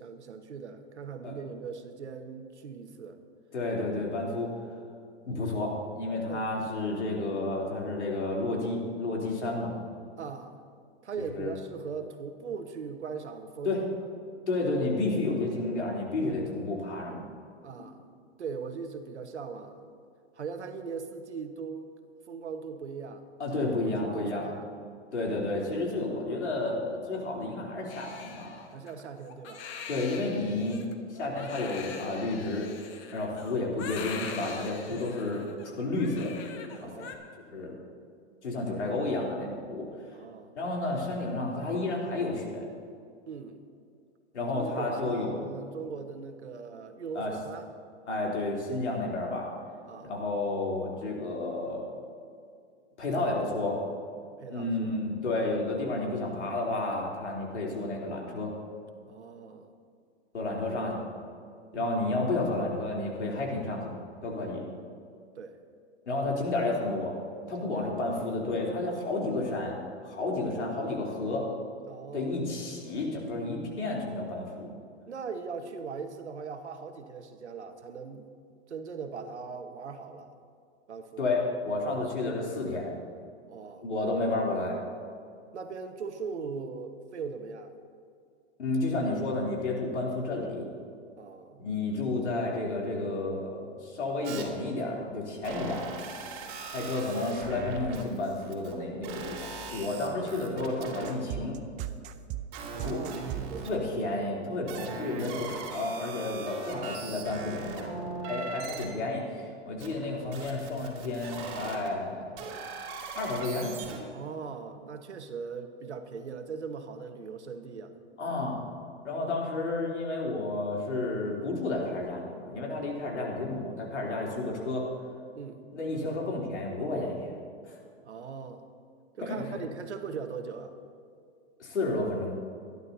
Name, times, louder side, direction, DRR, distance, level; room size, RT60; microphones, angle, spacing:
voice 1, 0.0-3.2 6.3-6.5 10.2-10.6 11.0-13.8 17.6-18.0 18.4-19.9 20.4-21.9 22.3-23.2 23.8-24.7 28.7-29.6 34.9-35.1 36.8-37.2 40.1-40.5 43.3-43.6 44.5-47.7 49.9-50.2 54.4-54.9 59.1-59.7 61.7-61.9 65.4-65.6 66.5-66.6 67.6-67.8 71.9-72.4 75.1-78.3 78.7-80.3 80.9-81.2 83.5-83.9 85.5-87.7 91.2-91.6 96.8-97.0 100.2-100.3 102.7-103.8 114.1-117.9 125.3-125.6 128.0-128.6 129.1-130.7, right 5 dB, 90° right, 7 dB, 1.4 m, -40 dB
voice 2, 3.5-4.5 5.2-9.7 11.3-11.5 13.6-13.8 14.5-17.2 23.4-24.5 25.1-28.6 29.9-30.8 31.1-32.7 33.1-37.1 37.5-37.7 38.4-39.9 40.5-42.6 44.3-45.3 47.1-47.3 48.1-49.5 50.0-51.8 53.0-53.8 54.5-58.5 60.3-61.0 61.7-63.9 64.2-64.6 66.1-67.2 67.5-71.5 72.1-74.7 81.2-82.9 83.8-84.8 88.6-90.7 91.6-95.9 96.7-101.6 102.8-103.1 103.6-107.9 108.2-112.3 113.1-113.7 118.2-118.6 119.0-124.9 125.7-127.3 127.7-127.8 129.2-129.6 131.6-132.3, left 2 dB, 90° left, -3 dB, 3.4 m, -31 dB
Crying sobbing, 27.9-37.1, left 6 dB, 35° left, 1.5 m, -43 dB
sound 1, 94.2-94.4 95.4-98.7 99.0-101.1 102.5-103.7 104.7-108.8 109.8-111.9 112.4-114.0, right 4 dB, 40° right, 3.5 m, -39 dB
sound 2, 101.1-103.6, right 12 dB, 25° right, 0.5 m, -37 dB
25.0 x 11.0 x 2.8 m, 2.3 s
hypercardioid pair, 115°, 34 cm